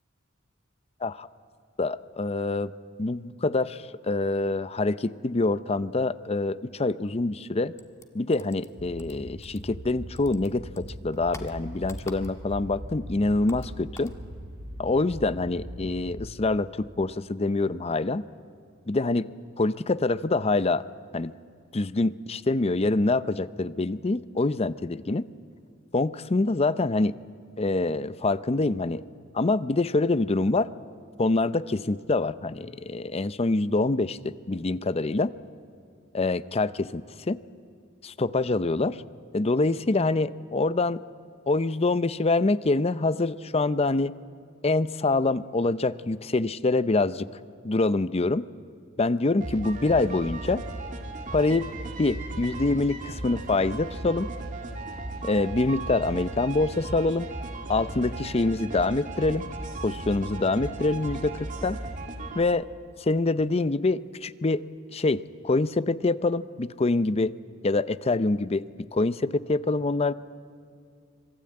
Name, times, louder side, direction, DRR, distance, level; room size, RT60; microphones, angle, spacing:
voice 1, 1.8-2.7 3.0-7.7 8.1-14.1 14.8-18.2 18.9-19.3 19.6-20.8 21.1-21.3 21.7-25.3 25.9-27.2 27.6-29.0 29.3-30.7 31.2-35.3 36.1-37.4 38.0-39.0 39.3-41.0 41.5-44.1 44.6-47.3 47.6-48.5 49.0-50.6 51.3-51.7 52.0-54.3 55.2-57.3 57.7-59.4 59.8-61.8 62.3-62.7 63.0-64.6 64.9-67.3 67.6-68.7 68.9-70.1, left 3 dB, 30° left, 15 dB, 0.6 m, -25 dB
sound 1, 7.8-9.9 10.2-12.6 12.9-14.2, left 2 dB, 15° left, 1.6 m, -48 dB
sound 2, 8.8-16.3, equal, 75° right, 4.7 m, -40 dB
sound 3, 49.4-62.4, right 2 dB, 40° right, 1.9 m, -36 dB
26.0 x 22.0 x 8.7 m, 2.2 s
head